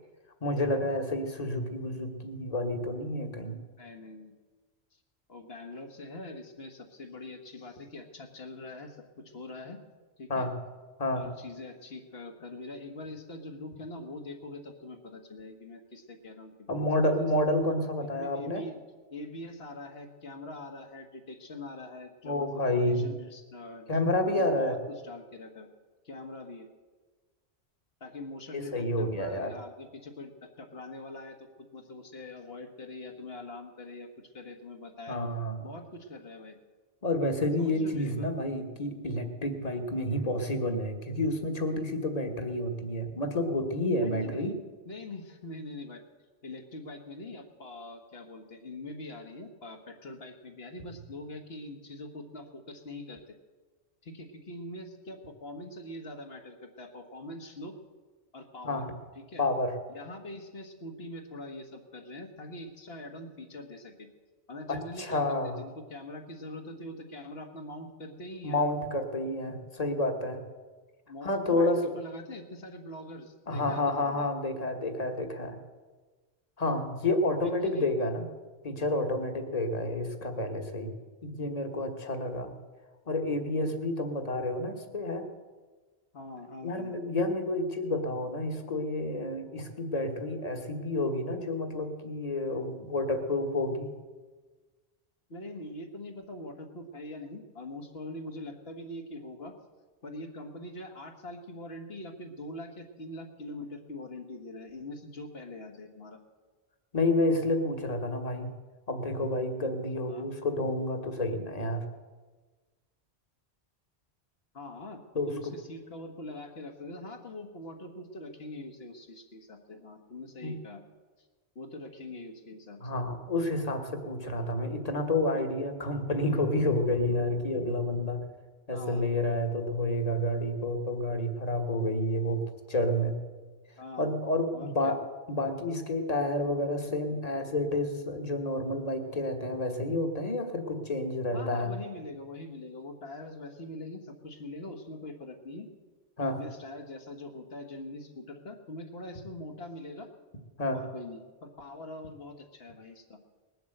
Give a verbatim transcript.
मुझे लगा ऐसे ही सुजुकी वुजुकी वाली तो नहीं है कहीं। नहीं नहीं नहीं। और बैंगलोर से है, इसमें सबसे बड़ी अच्छी बात है कि अच्छा चल रहा है, सब कुछ हो रहा है। ठीक है। हाँ और हाँ। चीजें अच्छी कर, कर भी रहा है। एक बार इसका जो लुक है ना वो देखोगे तब तुम्हें पता चलेगा कि मैं किस लिए कह रहा हूँ कि अब बहुत मॉडल जबरदस्त है। मॉडल कौन सा इसमें बताया आपने? एबी एबीएस आ रहा है, कैमरा आ रहा है, डिटेक्शन आ रहा है, ओ ट्रबल भाई, प्रोपेगेशन, कैमरा भी आ रहा है? बहुत कुछ डाल के रखा है। कैमरा भी है, ताकि मोशन ये सही डिटेक्ट हो कर गया पाए, अगर यार। आगे पीछे कोई टकराने वाला है तो खुद मतलब उसे अवॉइड करे, या तुम्हें अलार्म करे, या कुछ करे तुम्हें बताए। हाँ हाँ। बहुत कुछ कर रहा है भाई। और वैसे भी ये समझ रहे हो मेरी चीज़ ना बात? भाई कि इलेक्ट्रिक बाइक में ही पॉसिबल है, क्योंकि उसमें छोटी सी तो बैटरी होती है, मतलब होती ही है नहीं बैटरी। नहीं नहीं नहीं नहीं नहीं नहीं भाई। इलेक्ट्रिक बाइक में नहीं, अब आ, क्या बोलते हैं, इनमें भी आ रही है, पेट्रोल बाइक में भी आ रही है। बस लोग है कि इन चीजों को उतना फोकस नहीं करते। ठीक है, क्योंकि इनमें क्या परफॉर्मेंस और ये ज्यादा मैटर करता है, परफॉर्मेंस, लुक और पावर। हाँ, ठीक है। पावर। यहाँ पे इसमें स्कूटी में थोड़ा ये सब कर रहे हैं ताकि एक्स्ट्रा एड ऑन फीचर दे सके। वरना जनरली क्या अच्छा, करते हैं, जिनको कैमरा की जरूरत होती है वो तो कैमरा अपना माउंट करते ही हैं। माउंट करते ही है, सही बात है। हाँ माउंट थोड़ा बाइक के सा। ऊपर लगाते हैं, इतने सारे ब्लॉगर्स हाँ देखा है हाँ ना हाँ तुमने? हाँ, देखा है देखा है देखा है। हाँ, ये है कि ऑटोमेटिक नहीं? देगा ना, फीचर ऑटोमेटिक देगा ये इसका पहले से ही, ये मेरे को अच्छा लगा। और ए बी एस भी तुम बता रहे हो ना इस पे है? हाँ हाँ यार, हाँ। यार मेरे को एक चीज़ बताओ ना, इसको ये इसकी बैटरी ऐसी भी होगी ना जो मतलब कि वाटर प्रूफ होगी? नहीं नहीं, ये तो नहीं पता वाटर प्रूफ है या नहीं, और मोस्ट प्रोबेबली मुझे लगता भी नहीं है कि होगा। पर ये कंपनी जो है आठ साल की वारंटी या फिर दो लाख या तीन लाख किलोमीटर की वारंटी दे रहा है, इनमें से जो पहले आ जाए तुम्हारा। नहीं, मैं इसलिए पूछ रहा था ना भाई। अब देखो भाई, गंदी होगी हाँ उसको धोऊंगा तो सही ना यार। हाँ हाँ, तो तुम उसको। उसके सीट कवर को लगा के रख सकते हो। हाँ तो वो वाटर प्रूफ तो रखेंगे ही उसे उस चीज के हिसाब से। हाँ तुमने सही कहा, वो तो रखेंगे ही उसके हिसाब से। हाँ, उस हिसाब से पूछ रहा था मैं, इतना तो आइडिया कंपनी को भी हो गई यार कि अगला बंदा ऐसे हाँ ले रहा है तो धोएगा गाड़ी को, तो गाड़ी खराब हो गई है वो कीचड़ में। और हाँ। और और बा, क्या। बाकी इसके टायर वगैरह सेम एज इट इज जो नॉर्मल बाइक के रहते हैं वैसे ही होते हैं या फिर कुछ चेंज हाँ रहता हाँ, है? वही मिलेगा वही मिलेगा, वो टायर्स वैसे ही मिलेंगे, सब कुछ मिलेगा, उसमें कोई फर्क नहीं है। ट्यूबलेस हाँ टायर जैसा जो होता है जनरली स्कूटर का, तुम्हें थोड़ा इसमें मोटा मिलेगा। और कोई हाँ। नहीं, पर पावर और बहुत अच्छा है भाई इसका।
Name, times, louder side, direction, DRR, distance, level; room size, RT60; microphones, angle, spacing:
voice 1, 0.4-3.6 10.3-10.5 11.0-11.3 16.7-18.6 22.2-23.1 23.9-24.8 28.5-29.5 35.1-35.6 37.0-44.5 58.6-58.9 59.4-59.7 64.7-65.6 68.4-70.4 71.2-71.8 73.5-75.6 76.6-78.2 78.6-80.9 81.2-82.5 83.1-85.3 86.6-93.9 106.9-108.5 108.9-111.9 115.1-115.5 120.4-120.5 122.8-128.2 128.7-132.4 132.7-133.2 134.0-135.0 135.3-141.7 146.2-146.4 150.6-150.8, left 1 dB, 40° left, 5 dB, 1.5 m, -29 dB
voice 2, 3.8-4.3 5.3-9.8 10.2-10.5 11.1-17.3 18.2-18.7 19.1-23.9 24.3-25.7 26.0-26.7 28.0-35.2 35.6-36.6 37.6-38.3 40.1-40.3 44.0-44.6 44.9-46.0 46.4-53.4 54.0-57.8 58.3-58.8 59.2-59.4 59.9-64.1 64.5-68.6 71.1-74.3 77.4-77.9 86.1-87.0 95.3-99.6 100.0-106.2 110.1-110.3 114.5-120.8 121.6-122.8 128.7-129.1 133.8-134.1 134.5-135.0 141.3-145.7 146.2-150.1 150.7-153.2, left 2 dB, 70° left, 4 dB, 1.8 m, -43 dB
19.5 x 7.8 x 7.9 m, 1.3 s
omnidirectional pair, 1.1 m